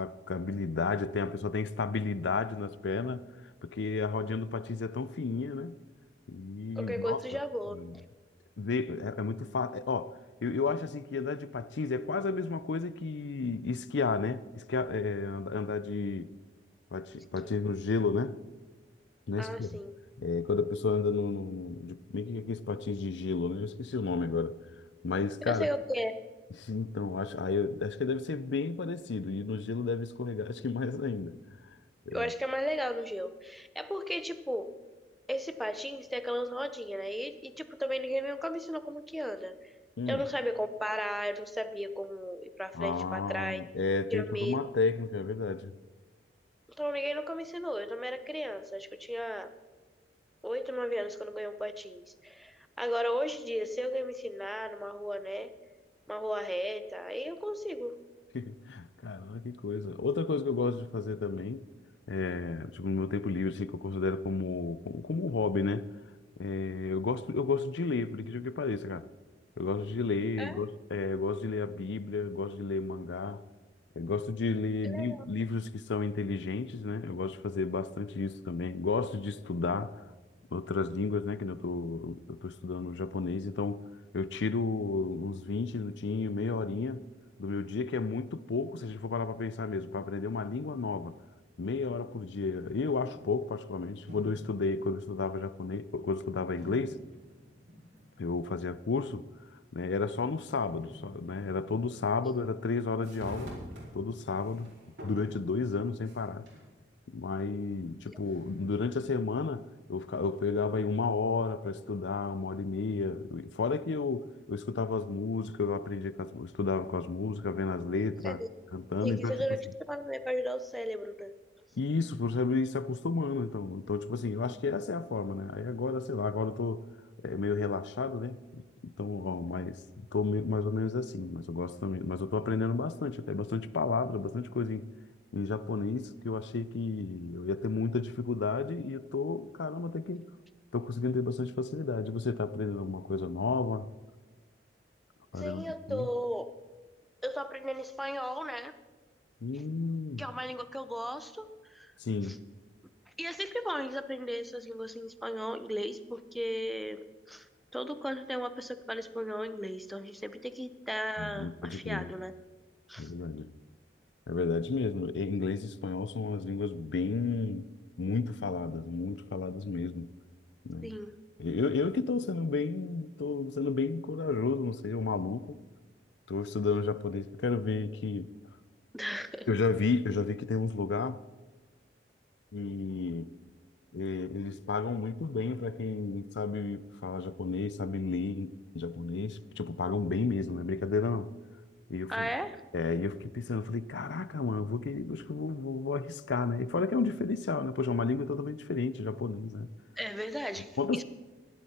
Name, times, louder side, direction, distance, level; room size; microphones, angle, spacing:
voice 1, 0.0-3.2 3.6-5.7 6.3-7.2 7.7-7.9 8.6-16.3 16.9-18.4 19.3-19.8 20.2-24.6 25.0-25.7 26.6-31.4 32.1-32.3 40.0-40.2 42.7-45.7 58.3-61.6 62.1-65.9 66.4-69.1 69.6-73.4 74.0-80.0 80.5-83.8 84.1-87.1 87.4-91.1 91.6-97.0 98.2-99.2 99.7-103.6 103.9-104.7 105.0-106.5 107.1-118.4 118.7-119.4 121.8-126.8 127.2-134.9 135.3-140.3 140.7-143.9 145.3-146.1 149.4-150.3 152.0-152.4 161.2-162.1 163.0-163.5 164.3-167.7 168.0-170.1 170.6-171.0 171.4-175.6 176.3-178.3 179.5-181.2 182.5-183.3 183.9-191.3 191.9-192.3 192.7-199.7 200.8-201.0, left 4 dB, 80° left, 0.5 m, -32 dB
voice 2, 6.8-7.8 17.4-17.5 19.4-20.0 25.5-26.1 32.1-34.7 35.3-39.6 40.1-43.6 44.1-44.6 46.8-49.5 50.4-55.5 56.1-58.0 70.4-70.6 74.8-75.2 108.1-108.2 118.2-118.5 119.0-119.6 119.9-121.3 145.3-146.5 147.2-148.7 150.2-151.9 152.3-152.4 153.2-157.0 157.3-157.4 157.7-162.3 162.9-163.1 170.8-171.1 178.9-179.5 192.1-192.6 200.0-201.0, equal, ahead, 0.6 m, -35 dB
sound 1, 92.7-93.5 94.0-94.5 95.3-95.4 96.6-98.5 98.8-98.9 100.2-100.3 100.7-102.6 103.0-106.7 107.2-108.8, equal, 80° right, 4.9 m, -48 dB
16.0 x 11.5 x 4.3 m
head